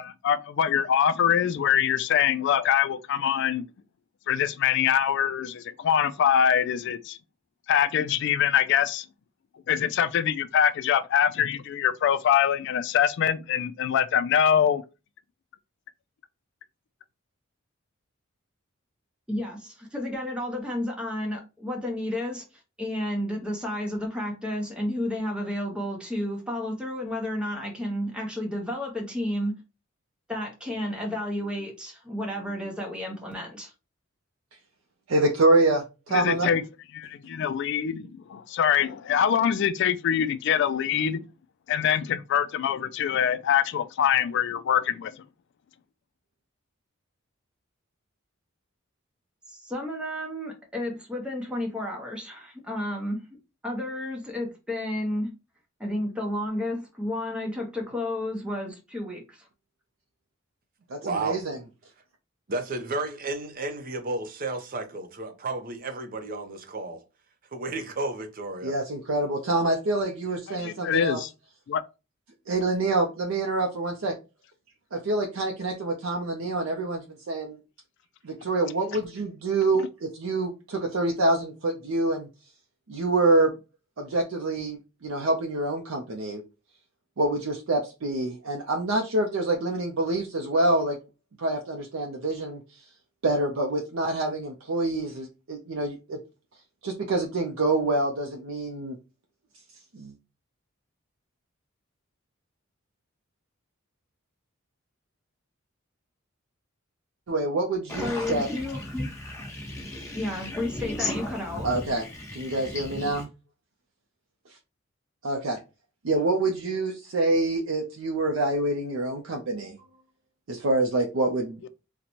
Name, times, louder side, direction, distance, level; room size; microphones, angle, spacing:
voice 1, 0.0-3.6 4.3-7.2 7.7-9.0 9.7-14.8 36.1-36.6 36.9-41.2 41.7-45.1 70.6-71.3 71.7-71.8, left 8 dB, 60° left, 0.3 m, -24 dB
voice 2, 19.3-22.4 22.8-29.5 30.3-33.7 49.5-53.2 53.6-55.3 55.8-59.5 108.0-109.1 110.1-111.8, left 1 dB, 5° right, 0.7 m, -31 dB
voice 3, 35.1-36.5 60.9-61.6 68.6-71.2 72.5-74.2 74.9-77.6 78.2-82.3 82.9-83.5 84.0-86.4 87.2-91.0 91.4-92.6 93.2-96.2 96.8-99.0 99.9-100.1 107.3-108.5 111.6-112.0 112.3-113.3 115.2-115.6 116.0-119.8 120.5-121.6, right 2 dB, 85° right, 0.6 m, -26 dB
voice 4, 61.0-61.4 62.5-67.0 67.5-68.7, right 2 dB, 45° right, 0.6 m, -32 dB
voice 5, 107.9-113.2, left 1 dB, 15° left, 1.2 m, -35 dB
4.0 x 2.1 x 2.9 m
head